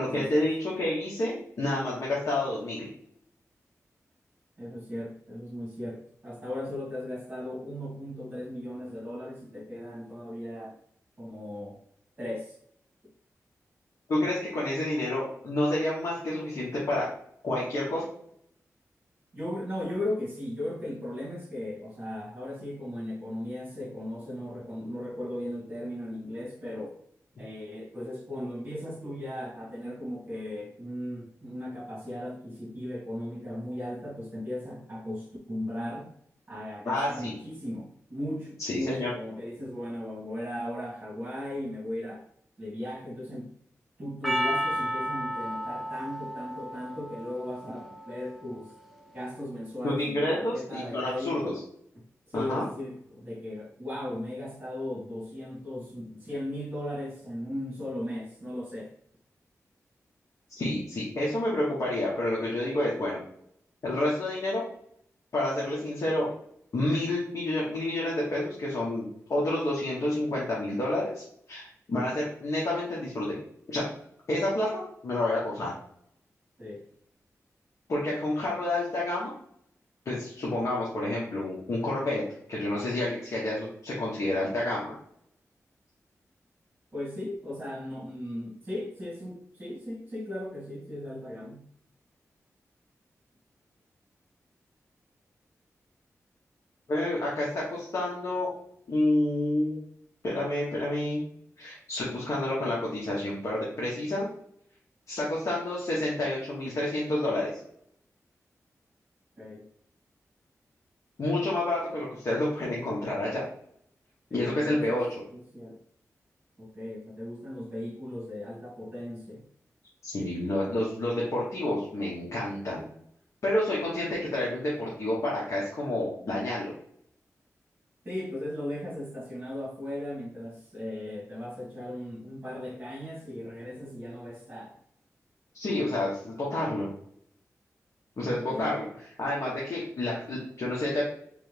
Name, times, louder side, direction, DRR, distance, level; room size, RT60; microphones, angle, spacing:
voice 1, 0.0-2.9 14.1-17.0 17.4-18.0 36.8-37.4 38.6-39.1 49.8-51.4 52.3-52.6 60.5-63.2 63.8-64.6 65.3-66.3 66.7-73.2 73.7-73.8 74.3-75.7 77.9-79.3 80.0-82.2 82.5-84.9 96.9-98.5 98.9-99.7 100.2-101.2 101.6-104.3 105.1-107.5 111.2-113.4 114.3-115.2 120.0-122.8 123.4-126.7 135.5-136.9 138.2-138.8 139.2-141.0, left 1 dB, 65° left, -6 dB, 1.3 m, -29 dB
voice 2, 4.6-10.8 11.2-11.8 12.2-12.6 19.3-27.0 27.4-36.1 36.5-42.2 42.6-43.5 44.0-48.7 49.1-51.6 52.3-58.9 76.6-76.8 86.9-91.7 109.4-109.7 114.3-115.0 115.3-115.8 116.6-119.4 128.0-134.8 138.5-138.7, left 1 dB, 30° right, -6 dB, 1.8 m, -37 dB
Percussion, 44.2-48.7, equal, ahead, 0.8 m, -33 dB
3.6 x 3.4 x 3.4 m, 0.67 s
wide cardioid pair, 105°, 6 cm